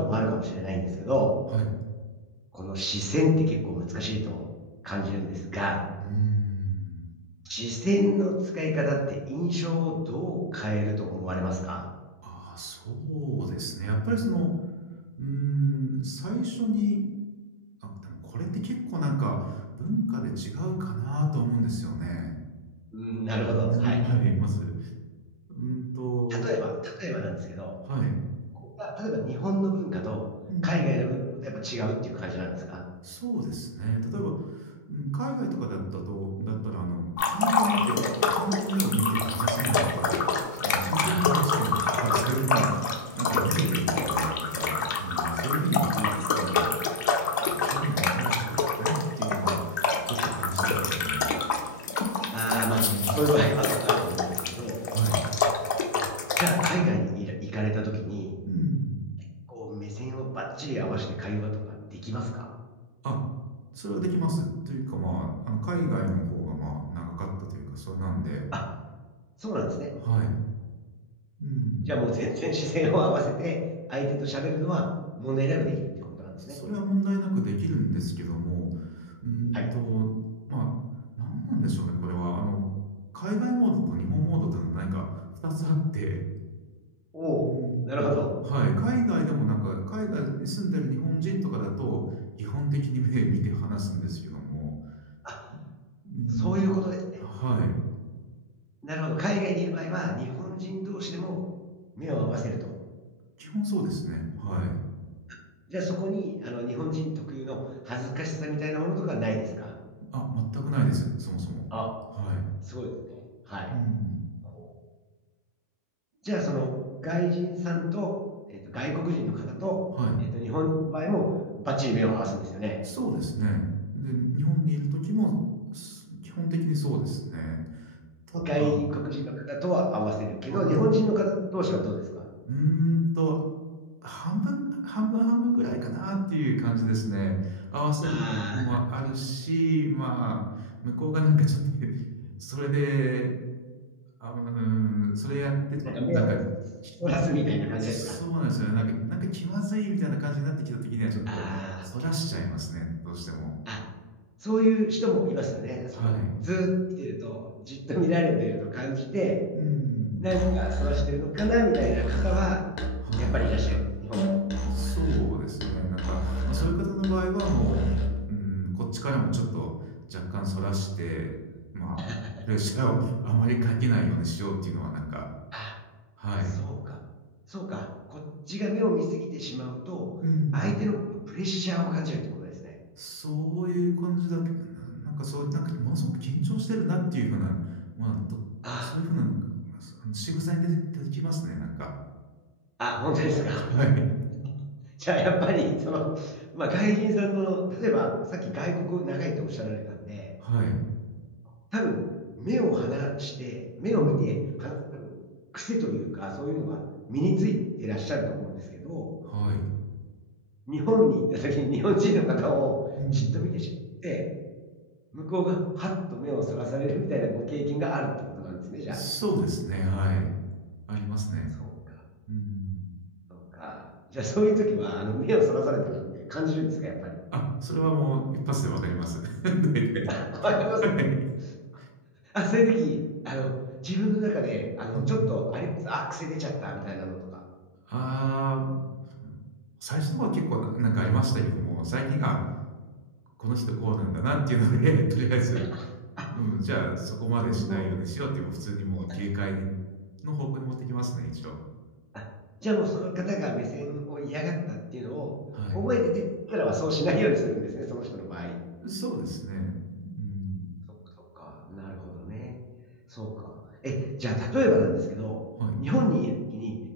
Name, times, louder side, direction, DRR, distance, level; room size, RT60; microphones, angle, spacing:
voice 1, 0.0-1.3 2.5-4.5 4.8-5.8 7.4-11.9 22.9-24.0 26.3-27.7 28.8-30.2 30.6-32.8 41.0-41.3 44.0-44.4 45.9-46.1 50.2-50.7 52.3-54.8 55.9-56.0 56.3-58.3 59.5-62.5 68.5-68.6 69.4-69.9 71.8-73.6 73.9-74.8 75.2-76.6 79.5-79.7 87.1-87.5 87.8-88.3 95.2-95.3 96.3-97.0 98.8-101.4 102.0-102.7 105.7-109.7 111.7-111.9 112.7-113.2 113.5-113.7 114.5-114.6 116.2-116.7 117.0-118.2 118.5-119.8 120.2-121.3 121.6-122.8 128.5-132.2 138.0-138.8 145.8-146.3 147.0-148.2 151.3-151.9 153.7-153.8 154.4-159.4 160.2-162.6 163.2-164.3 172.0-172.2 175.5-175.7 176.5-177.0 177.5-178.2 178.5-180.1 180.5-180.9 181.3-182.7 188.6-188.9 192.8-193.7 194.3-194.5 195.0-200.3 201.7-202.0 202.4-205.1 205.5-206.8 207.1-209.1 210.7-212.8 213.1-213.7 214.0-214.2 215.1-219.0 221.6-221.7 223.3-227.2 230.1-230.9 232.3-233.5 233.8-237.4 246.2-246.3 247.6-247.8 252.6-255.3 255.7-258.5 261.4-262.5 263.1-263.6 263.8-265.4 265.8-266.8, equal, ahead, -3 dB, 0.4 m, -28 dB
voice 2, 6.0-7.1 12.2-14.5 15.2-17.0 17.8-22.3 23.5-24.9 25.5-26.5 27.8-28.2 30.5-31.0 33.0-40.3 40.6-42.9 43.1-46.0 46.3-46.8 47.4-51.3 52.7-53.1 54.9-55.2 58.5-58.9 63.0-63.2 63.7-68.4 70.0-70.4 71.4-71.9 76.4-80.1 80.5-80.7 81.2-82.6 83.1-86.2 87.4-87.7 88.1-92.0 92.4-94.7 96.0-96.5 97.2-97.8 102.1-102.3 103.4-104.8 110.1-111.7 112.1-112.4 113.7-114.2 119.9-120.2 122.8-125.4 125.7-128.0 128.3-128.8 130.5-130.7 132.4-133.4 134.0-141.9 142.2-143.3 144.2-145.8 146.1-146.4 146.8-147.2 147.7-151.5 151.8-153.5 155.9-156.3 159.5-160.2 163.0-163.4 164.6-167.9 168.3-169.7 170.1-171.3 171.7-172.0 172.5-175.3 176.2-176.6 180.2-180.8 183.0-188.4 188.8-189.4 189.7-191.9 193.6-193.9 200.4-200.8 203.9-204.3 209.2-209.7 213.0-213.4 218.9-220.4 220.9-221.6 222.3-222.9 227.3-230.1 230.4-230.5 230.8-230.9 231.8-231.9 234.9-235.1 237.9-239.4 239.8-242.4 243.4-245.6 246.3-249.7 250.2-251.6 255.5-255.8 258.8-260.8 265.6-265.8, right 2 dB, 60° right, 2 dB, 0.7 m, -28 dB
sound 1, 37.2-56.7, left 5 dB, 90° left, 0.5 m, -27 dB
Musical instrument, 160.2-168.2, equal, 45° left, 0.6 m, -28 dB
2.9 x 2.3 x 3.4 m, 1.3 s
supercardioid pair, 150°, 9 cm